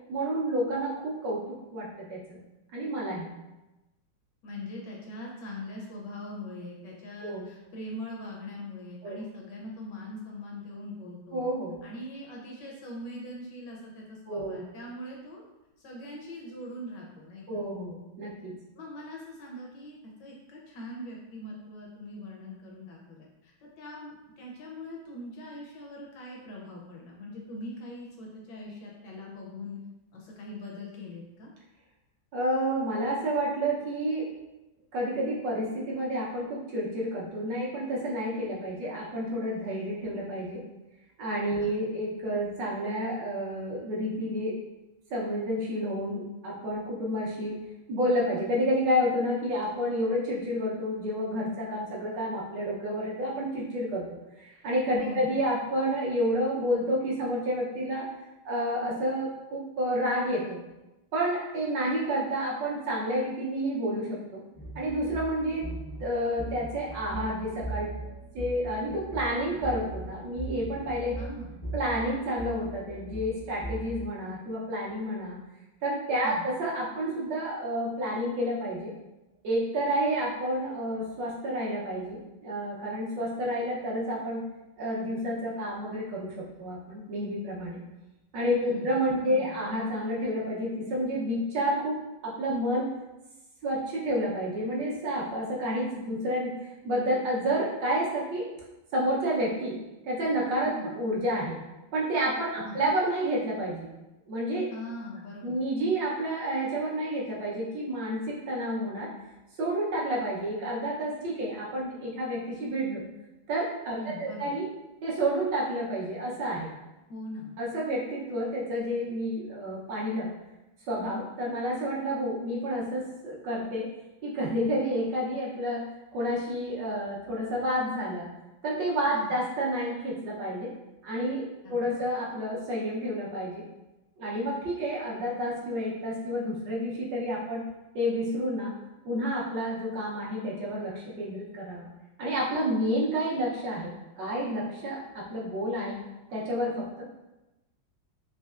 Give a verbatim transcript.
म्हणून लोकांना खूप कौतुक वाटतं त्याचं आणि मलाही. म्हणजे त्याच्या चांगल्या स्वभावामुळे, त्याच्या हो. प्रेमळ वागण्यामुळे आणि हो. सगळ्यांना तो मान-सन्मान देऊन बोलतो हो, हो. आणि अतिशय संवेदनशील असा त्याचा स्वभाव आहे. हो. त्यामुळे तो सगळ्यांशी जोडून राहतो, नाही हो, का? हो. नक्कीच. मग मला असं सांगा, की त्याचं इतकं छान व्यक्तिमत्व तुम्ही वर्णन करून दाखवलंय. तर त्या त्याच्यामुळे तुमच्या आयुष्यावर काय प्रभाव पडला? म्हणजे तुम्ही काही स्वतःच्या आयुष्यात त्याला बघून असं काही बदल केलेत का? अ, मला असं वाटलं, की कधी-कधी परिस्थितीमध्ये आपण खूप चिड-चिड करतो. नाही, पण तसं नाही केलं पाहिजे. आपण थोडं धैर्य ठेवलं पाहिजे आणि हां. एक अ, चांगल्या अ, रीतीने संवेदनशील होऊन आपण कुटुंबाशी बोललं पाहिजे. कधी-कधी काय होतं ना, की आपण एवढं चिड करतो, जेव्हा घरचं काम, सगळं काम आपल्या डोक्यावर येतं, आपण चिड करतो आणि हो ना. कधी-कधी आपण एवढं बोलतो, की समोरच्या व्यक्तीला अ, असं खूप राग येतो. पण ते नाही करता आपण चांगल्या रीतीनेही बोलू शकतो आणि दुसरं म्हणजे अ, त्याचे आहार जे सकाळचे आणि तो प्लॅनिंग करत होता. मी हे पण पाहिलं की हां. प्लॅनिंग चांगलं होतं ते जे स्ट्रॅटेजीज म्हणा किंवा प्लॅनिंग म्हणा, तर त्या हं. तसं आपण सुद्धा अ, प्लॅनिंग केलं पाहिजे. एक तर आहे आपण अ, स्वस्थ राहिलं पाहिजे. अ, कारण स्वस्थ राहिलं तरच आपण अ, दिवसाचं काम वगैरे करू शकतो आपण नेहमीप्रमाणे. आणि दुसरं हं. म्हणजे बरोबर. आहार चांगलं ठेवला पाहिजे. तिसरं म्हणजे विचार खूप आपलं मन स्वच्छ ठेवलं पाहिजे, म्हणजे साफ असं काहीच दुसऱ्यांबद्दल अ, जर काय असतं, की समोरचा व्यक्ती त्याचा हं. नकारात्मक ऊर्जा आहे, पण ते आपण हां. आपल्यावर नाही घेतलं पाहिजे. म्हणजे हां. बरोबर. निजी आपल्या ह्याच्यावर नाही घेतलं पाहिजे, की मानसिक तणाव होणार. सोडून टाकला पाहिजे. एक अर्धा तास ठीक आहे, आपण एका व्यक्तीशी भेटलो, तर अर्ध्या हं. बरोबर. तासाने ते सोडून टाकलं पाहिजे, असं आहे. हो ना. असं व्यक्तित्व त्याचं जे मी अ, पाहिलं स्वभाव, तर मला असं वाटलं हो, मी पण असंच करते, की कधी-कधी एखादी आपलं कोणाशी अ, थोडंसं वाद झालं, तर ते वाद हां. जास्त नाही खेचलं पाहिजे आणि अच्छा. थोडंसं आपलं संयम ठेवलं पाहिजे आणि मग ठीक आहे अर्धा तास किंवा एक तास किंवा दुसऱ्या दिवशी तरी आपण ते विसरून ना, पुन्हा आपला जो काम आहे त्याच्यावर लक्ष केंद्रित करावं आणि आपलं मेन काय लक्ष्य आहे, काय लक्ष्य आपलं गोल आहे त्याच्यावर फक्त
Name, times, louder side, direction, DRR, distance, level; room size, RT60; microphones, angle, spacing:
voice 1, 0.1-1.4 1.7-2.4 2.7-3.3 7.2-7.4 9.0-9.2 11.3-11.8 14.3-14.6 17.5-18.6 32.3-34.3 34.9-40.6 41.2-44.6 45.1-47.6 47.9-54.1 54.4-58.0 58.4-60.6 61.1-64.4 64.7-65.7 66.0-67.9 68.3-71.3 71.7-75.4 75.8-78.9 79.4-84.4 84.8-87.8 88.3-92.9 93.6-96.6 96.8-98.5 98.9-99.8 100.1-101.6 101.9-103.9 104.3-104.7 105.4-109.1 109.6-113.0 113.5-114.7 115.0-116.7 117.6-120.3 120.9-123.9 124.2-128.3 128.6-130.7 131.0-133.6 134.2-137.7 137.9-138.7 139.0-141.9 142.2-146.0 146.3-147.1, equal, 65° right, -5 dB, 1.3 m, -30 dB
voice 2, 4.4-11.4 11.8-15.4 15.8-17.6 18.8-29.8 30.1-31.5 41.6-41.7 55.0-55.4 71.2-71.6 76.2-76.5 88.6-88.9 89.2-89.6 100.7-100.9 102.6-102.8 104.7-105.6 114.0-114.6 117.1-117.5 129.1-129.4 131.6-132.1, left 1 dB, 70° left, -2 dB, 1.1 m, -41 dB
sound 1, 64.5-74.0, right 2 dB, 35° left, 0.6 m, -39 dB
4.2 x 2.9 x 2.3 m, 0.99 s
omnidirectional pair, 2.2 m